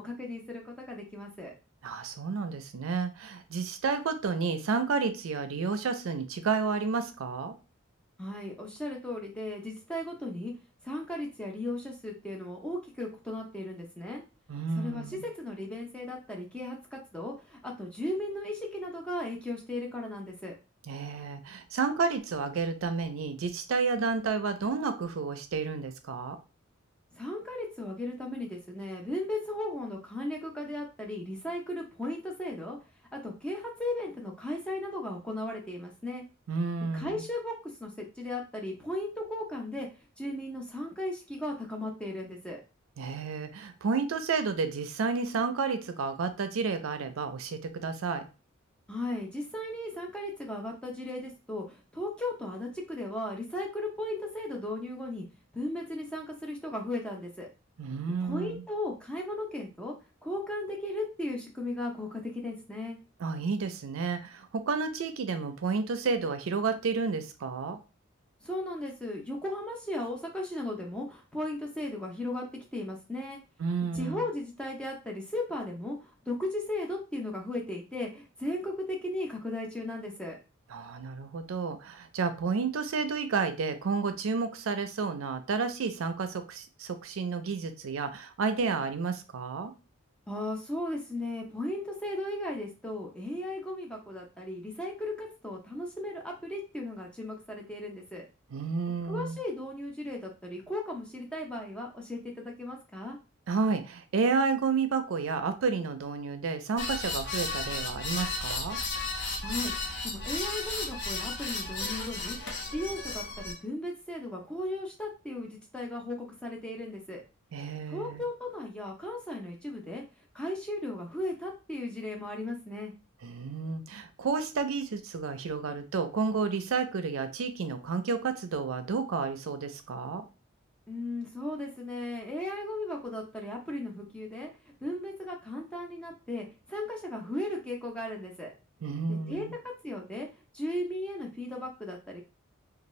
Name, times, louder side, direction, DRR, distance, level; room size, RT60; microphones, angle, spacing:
voice 1, 0.0-1.5 8.2-10.5 10.8-14.2 14.8-20.5 27.1-32.8 33.1-36.2 36.9-37.5 37.8-39.9 40.2-42.6 48.9-55.3 55.5-57.5 58.2-59.9 60.2-63.0 68.4-72.5 72.7-73.4 73.9-80.4 90.3-98.3 99.1-103.2 109.4-109.7 110.0-112.4 112.7-117.2 117.9-120.0 120.3-122.9 130.9-134.5 134.8-138.5 139.1-139.5 139.8-140.3 140.5-142.2, left 1 dB, 5° left, 0 dB, 0.5 m, -36 dB
voice 2, 1.8-7.6 14.5-15.2 20.8-26.4 36.5-37.2 43.0-48.3 57.8-58.6 63.2-67.8 73.6-74.2 80.7-89.7 98.5-99.4 103.5-108.8 117.5-118.2 123.2-130.2 138.8-139.5, right 4 dB, 80° right, 9 dB, 0.4 m, -31 dB
sound 1, 106.8-113.5, left 3 dB, 55° left, 0.7 m, -34 dB
2.6 x 2.3 x 3.0 m, 0.32 s
head